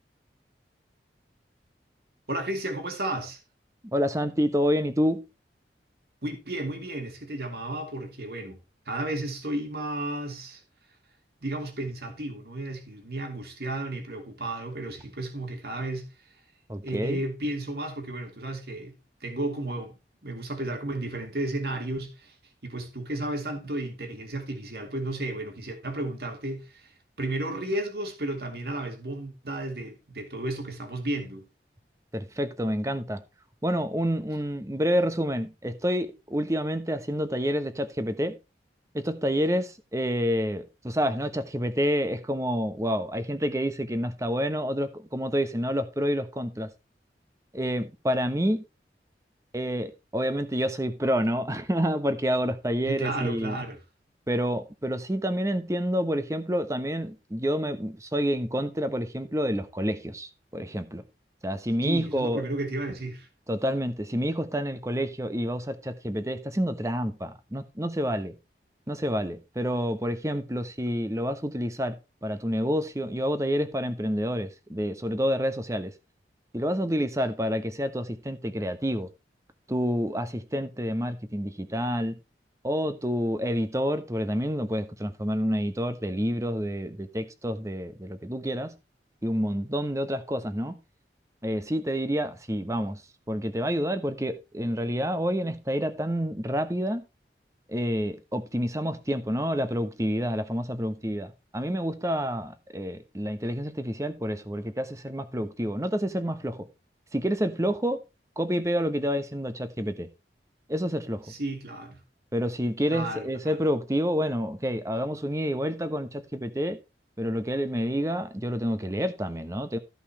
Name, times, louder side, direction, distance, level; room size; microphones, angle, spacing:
voice 1, 2.3-3.4 6.2-8.6 8.9-10.6 11.4-16.1 16.8-19.0 19.2-19.9 20.2-22.3 22.6-26.9 27.2-31.4 52.8-53.8 61.8-63.3 111.3-112.0 112.9-113.6, right 1 dB, 60° right, 2.2 m, -33 dB
voice 2, 3.8-5.2 16.7-17.2 32.1-33.2 33.6-38.4 38.9-46.7 47.5-48.6 49.5-53.6 54.3-61.0 61.4-62.4 63.5-68.4 68.9-75.9 76.5-79.1 79.7-82.2 82.6-88.7 89.2-90.8 91.4-93.0 93.3-97.0 97.7-106.7 107.1-108.0 108.4-110.1 110.7-111.3 112.3-116.8 117.2-119.8, equal, 20° right, 1.0 m, -28 dB
14.0 x 5.5 x 4.2 m
head